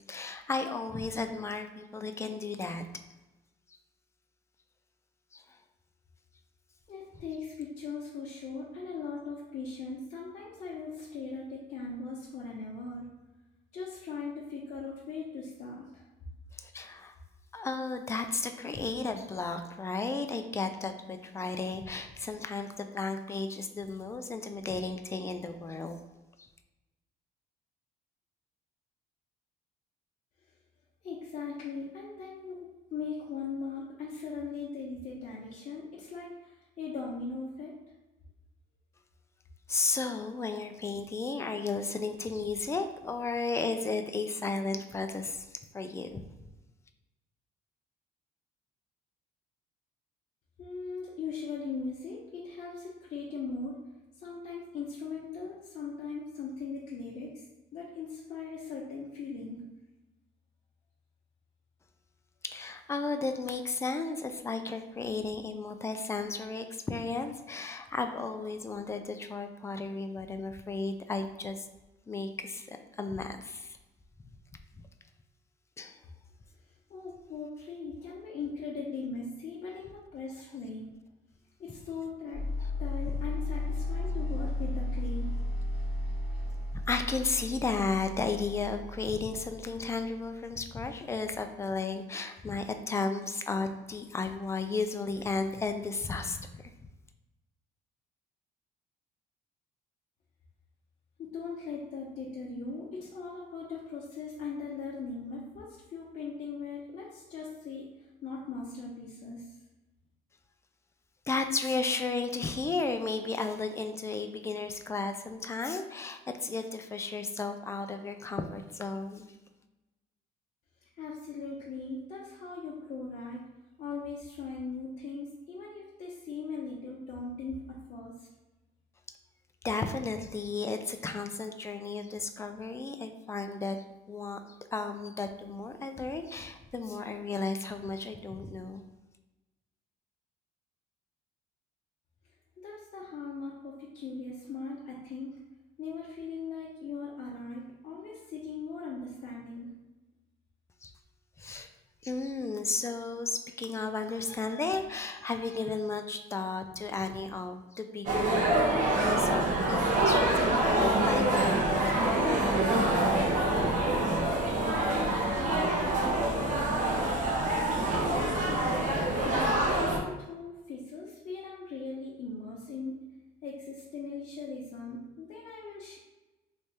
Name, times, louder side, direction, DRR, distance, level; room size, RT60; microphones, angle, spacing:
voice 1, 0.0-2.8 3.7-3.8 5.3-5.6 16.5-17.1 17.5-26.0 26.4-26.5 39.7-46.3 62.4-71.7 72.1-73.8 75.8-76.0 86.7-96.7 111.3-119.3 129.6-133.8 134.1-138.9 150.8-150.9 151.4-151.7 152.0-162.4, left 4 dB, 15° left, 7 dB, 0.3 m, -34 dB
voice 2, 6.9-13.1 13.7-16.0 31.0-37.7 50.6-53.8 54.2-57.4 57.7-59.6 76.9-80.8 81.6-82.4 82.8-85.3 101.2-109.6 121.0-123.5 123.8-128.3 142.6-145.4 145.8-149.7 167.9-172.9 173.4-176.0, left 4 dB, 45° left, -4 dB, 0.7 m, -39 dB
sound 1, 82.3-90.4, left 2 dB, 10° right, 1.1 m, -34 dB
sound 2, 158.0-170.0, right 1 dB, 50° right, 0.9 m, -26 dB
3.3 x 3.2 x 2.8 m, 1.1 s
cardioid pair, 110°, 17 cm